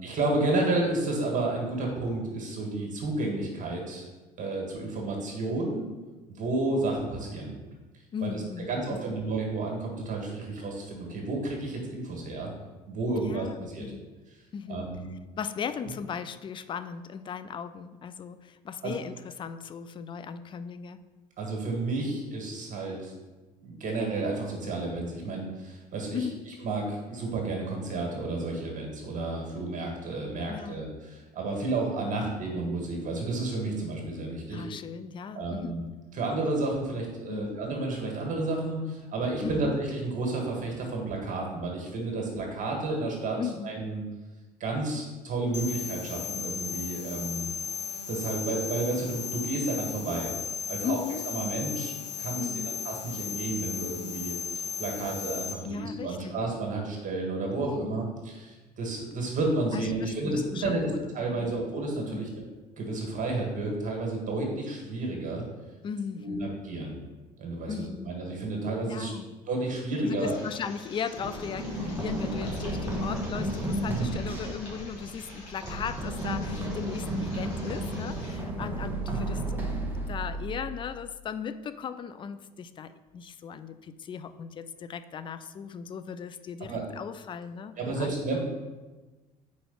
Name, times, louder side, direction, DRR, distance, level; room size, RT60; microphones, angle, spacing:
voice 1, 0.0-4.1 4.4-5.9 6.3-7.5 8.2-8.3 8.7-12.5 12.9-13.9 14.7-15.1 18.8-19.0 21.4-23.1 23.6-26.2 26.6-30.8 31.1-34.6 35.3-35.8 36.1-43.4 43.6-44.0 44.6-47.5 48.1-50.3 50.7-51.0 51.3-51.9 52.2-52.5 52.8-62.2 62.8-65.4 66.2-67.0 67.4-69.1 69.5-70.4 73.9-74.1 86.6-86.8 87.8-88.4, right 2 dB, 40° right, -1 dB, 1.7 m, -31 dB
voice 2, 8.1-9.2 13.2-14.1 14.5-14.9 15.4-21.0 26.1-26.4 30.5-30.8 32.1-32.4 34.5-35.8 37.3-37.6 39.4-39.8 43.4-43.7 50.8-51.2 52.4-52.8 55.6-56.4 57.6-57.9 59.7-61.0 61.3-61.6 62.1-62.2 65.8-66.5 67.7-68.1 68.9-69.2 70.0-79.7 80.1-88.1, left 7 dB, 25° left, 12 dB, 0.4 m, -37 dB
sound 1, 45.5-55.5, left 6 dB, 85° left, 0.6 m, -35 dB
sound 2, 70.2-78.4, left 1 dB, 70° left, 1.9 m, -49 dB
Run, 71.2-80.9, right 1 dB, 10° right, 1.2 m, -33 dB
4.8 x 4.2 x 5.6 m, 1.2 s
hypercardioid pair, 65°, 20 cm